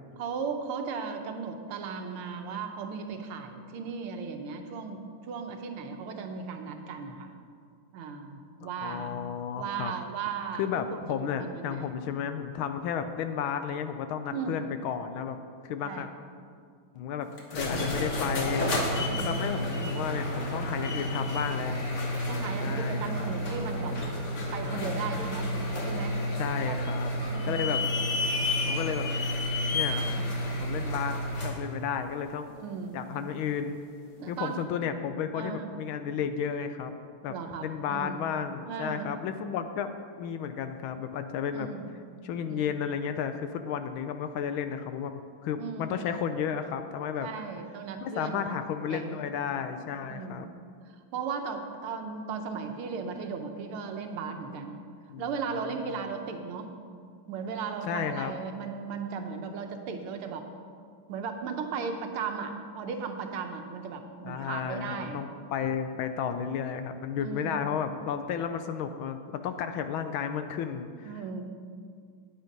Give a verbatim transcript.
เขาเขาจะกำหนดตารางมาว่าเขามีไปถ่ายที่นี่อะไรอย่างเงี้ยช่วงช่วงอาทิตย์ไหนเขาก็จะมีการนัดกันนะคะอ่าว่าอ๋อว่าครับว่าคือแบบคุณผมเนี่ยวันหยุดไหนอย่างผมใช่ไหมผมทำแค่แบบเล่นบาสอะไรเงี้ยผมก็ต้องนัดอืมเพื่อนไปก่อนนะแบบคือบางใช่ครั้งผมก็แบบเอออาจจะไม่ได้ไปก็ทำให้ผมรู้สึกว่าเนี่ยผมต้องหาอย่างอื่นทำบ้างแล้วต้องหากิจกรรมอื่นที่มันแบบไปคนเดียวได้ด้วยนะใช่ไหมใช่ครับก็เลยแบบผมก็เลยแบบเนี่ยผมเล่นบาสทำเลยไม่ได้ก็เลยต้องอืมอยากทำอย่างอื่นคือผมตอนส่วนตัวเนี่ยผมเป็นคนที่แบบมีเอองานอดิเรกเยอะเลยครับแบบเหรอครับเล่นบาอืมสบ้างเออใช่ครับเล่นฟุตบอลก็มีเหมือนกันครับแบบอาจจะเป็นแบบอืมช่วงอืมเย็นๆอะไรเงี้ยแต่คือฟุตบอลแบบนี้ก็ไม่ค่อยได้เล่นนะครับเพราะว่าคืออืมมันต้องใช้คนเยอะอะครับทำให้แบบใช่ต้องนัดไม่สาเพื่อนมารถหาคนมาเล่นแข่ง ด้วยได้ใช่อืมครับเพราะว่าตอนตอนตอนสมัยพี่เรียนมัธยมอ่ะพี่ก็เล่นบาสเหมือนกันอืแล้วเวลาเราเล่นกีฬามเราติดเนาะเหมือนเวลาเราใช่ทำอะไรครับมันมันจะเหมือนแบบเราจะติดเราจะแบบเหมือนแบบมันต้องไปประจำอ่ะพอได้ทำประจำอ่ะมันจะแบบมัใช่นขาดไม่ได้ครับมันต้องไปไปต่อเรื่อยๆครับมันหยุอืมดไม่ได้เพราะว่าแบบเราเต้นแล้วมันสนุกเราเราต้องการขยับร่างกายมากขึ้น อืม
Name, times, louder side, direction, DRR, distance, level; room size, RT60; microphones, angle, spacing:
voice 1, 0.2-7.3 7.9-9.1 9.6-12.0 14.3-14.6 15.8-16.1 19.1-19.4 22.3-23.9 24.5-25.6 25.8-26.2 26.7-26.8 27.3-27.8 30.1-30.3 32.5-33.0 34.2-34.6 35.3-35.7 37.3-38.2 38.7-39.1 41.5-41.9 42.5-42.7 45.5-46.1 47.2-48.6 48.9-49.2 49.9-50.5 51.1-54.8 55.2-56.7 57.3-60.4 61.1-65.2 67.2-67.7 71.0-71.4, right 5 dB, 80° right, 5 dB, 1.8 m, -36 dB
voice 2, 8.6-9.9 10.6-15.4 15.6-16.1 16.9-18.6 19.2-21.7 22.6-23.1 26.4-27.1 27.4-27.8 28.7-29.1 29.7-30.1 30.6-32.5 32.9-33.8 34.3-36.9 37.2-37.3 37.6-41.7 42.2-47.3 48.0-50.5 55.1-55.3 55.8-56.0 57.9-58.3 64.2-71.1, left 8 dB, 75° left, 9 dB, 1.4 m, -33 dB
sound 1, 17.4-31.6, left 1 dB, 40° left, 1.2 m, -30 dB
9.1 x 9.1 x 5.3 m, 2.1 s
omnidirectional pair, 2.4 m